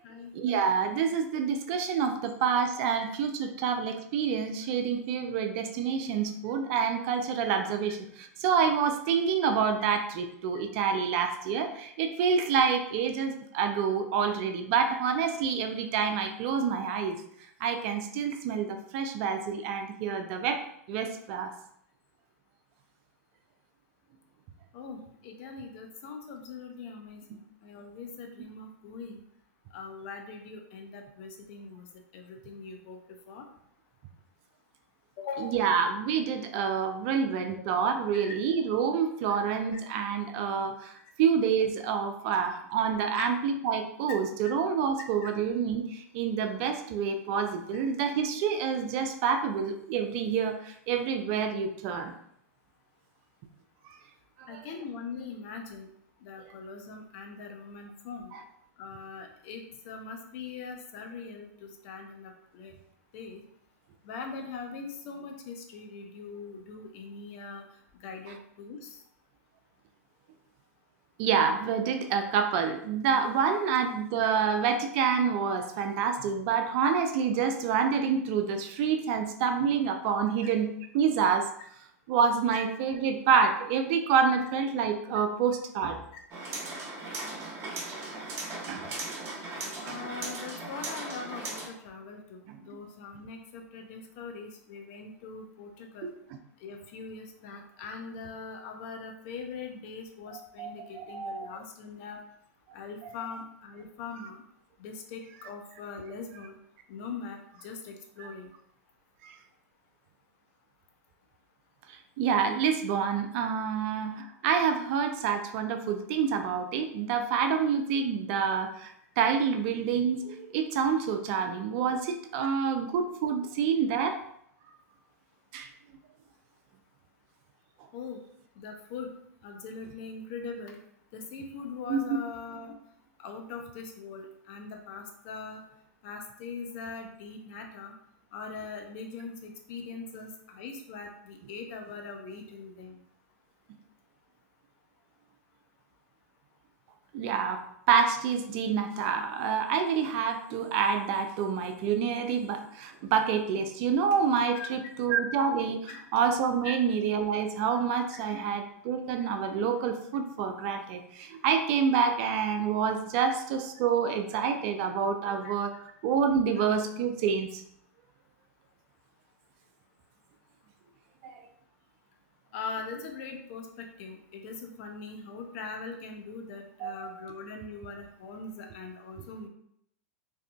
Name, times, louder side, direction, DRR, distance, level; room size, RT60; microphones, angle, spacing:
voice 1, 0.3-17.2 17.6-20.6 20.9-21.5 35.4-52.1 54.4-54.6 58.3-58.4 71.2-81.5 82.1-86.0 88.7-88.9 89.9-90.0 92.5-92.6 96.0-96.1 100.6-101.5 108.2-108.3 109.2-109.4 112.2-118.9 119.2-124.2 125.5-125.7 131.9-132.0 147.1-147.6 147.9-165.7 166.0-167.6 171.2-171.3 176.8-177.1, right 6 dB, 50° right, 6 dB, 0.4 m, -28 dB
voice 2, 24.7-29.2 29.7-31.9 32.1-33.5 35.2-35.6 37.2-37.7 38.2-38.3 39.7-39.8 43.1-43.3 44.4-44.5 45.2-45.3 54.5-55.9 56.2-58.3 58.8-62.7 63.1-63.4 64.0-67.6 68.0-69.0 80.4-80.5 82.5-82.6 89.8-96.1 96.6-102.2 102.7-104.4 104.8-106.6 106.9-108.5 127.9-128.2 128.6-129.1 129.4-130.8 131.1-132.7 133.2-135.6 136.0-137.9 138.3-143.0 154.5-154.7 155.9-156.0 156.6-156.7 158.1-158.2 165.4-165.5 172.5-179.5, left 4 dB, 50° left, 3 dB, 0.5 m, -41 dB
sound 1, 86.3-91.7, right 2 dB, 30° right, 1.0 m, -38 dB
2.6 x 2.4 x 2.3 m, 0.70 s
hypercardioid pair, 100°, 9 cm